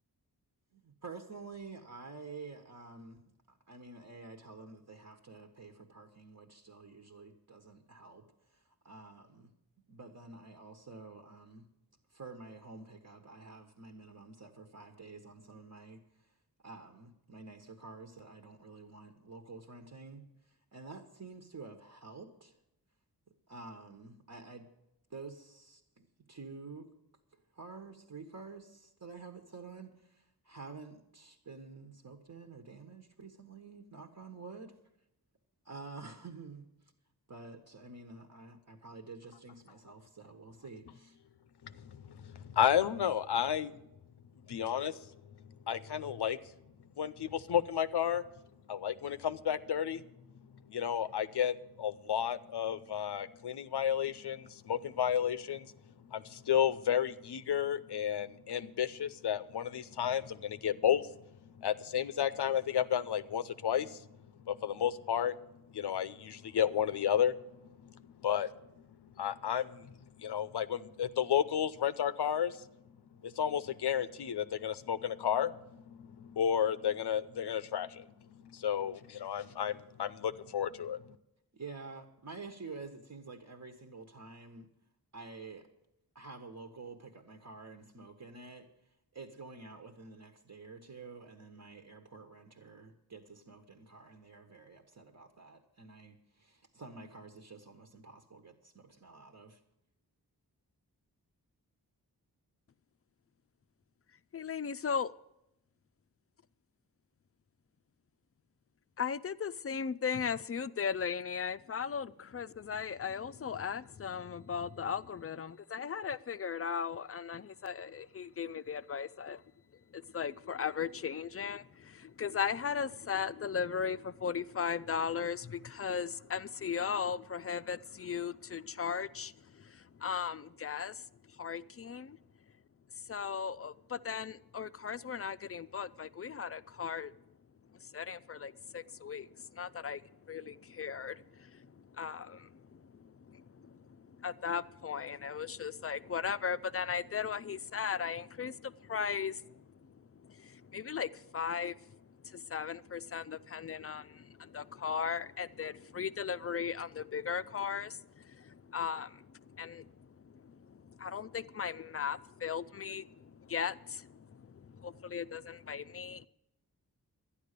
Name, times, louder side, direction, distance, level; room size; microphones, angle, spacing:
voice 1, 0.7-9.5 9.9-11.7 12.1-16.3 16.6-22.5 23.5-24.7 25.1-26.9 27.3-34.7 35.6-36.9 37.3-41.2 81.5-84.7 85.1-85.7 86.1-88.7 89.1-99.5, right 4 dB, 50° right, 1.3 m, -49 dB
voice 2, 41.6-43.7 44.5-45.1 45.7-46.4 47.0-48.2 48.7-50.1 50.7-55.7 56.1-61.1 61.5-64.0 64.4-65.4 65.7-67.4 67.8-68.5 69.0-72.7 73.2-78.0 78.3-81.0, left 9 dB, 85° left, 0.6 m, -32 dB
voice 3, 104.3-105.1 109.0-119.4 119.9-132.2 132.9-137.2 137.7-166.3, left 7 dB, 35° left, 0.4 m, -37 dB
12.0 x 10.0 x 6.7 m
wide cardioid pair, 50°, 39 cm